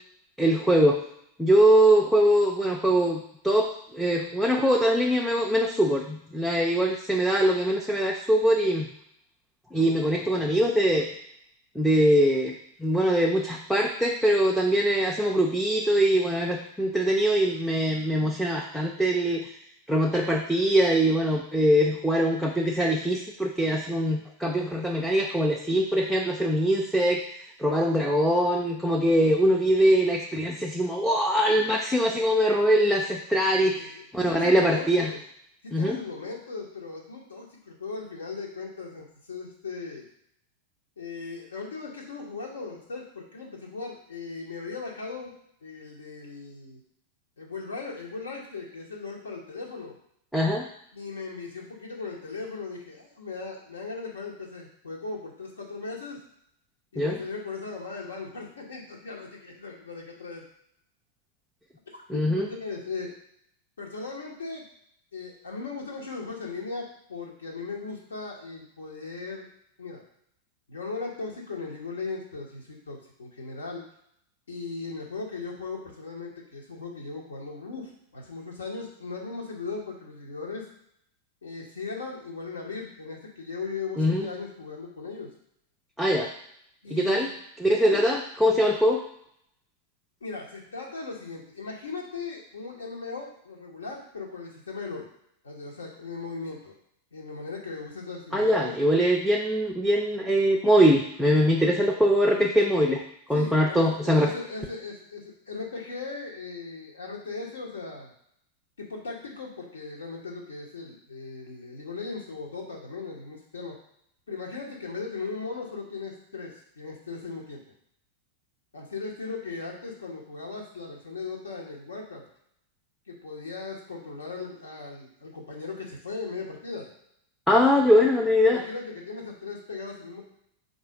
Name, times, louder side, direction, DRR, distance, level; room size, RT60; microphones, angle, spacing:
voice 1, 0.4-1.0 1.4-3.7 3.9-8.9 9.7-11.1 11.8-12.5 12.8-19.5 19.9-27.2 27.6-35.1 35.7-36.0 50.3-50.7 57.0-57.2 62.1-62.5 84.0-84.2 86.0-86.3 86.9-87.3 87.6-89.0 98.3-103.0 103.3-104.3 127.5-128.6, equal, ahead, -1 dB, 0.5 m, -22 dB
voice 2, 33.8-35.2 35.6-40.1 41.0-45.3 45.6-46.8 47.4-49.9 50.9-56.2 56.9-60.4 62.1-63.1 63.8-64.6 65.1-69.5 69.8-70.0 70.7-73.8 74.5-80.7 81.4-85.3 86.8-87.3 87.7-88.0 90.2-95.1 95.4-96.7 97.1-98.7 103.3-108.1 108.8-113.8 114.3-117.6 118.7-122.2 123.1-126.9 127.9-128.1 128.4-130.2, left 4 dB, 70° left, -1 dB, 1.1 m, -38 dB
4.1 x 2.7 x 4.9 m, 0.72 s
figure-of-eight pair, 90°, 0 cm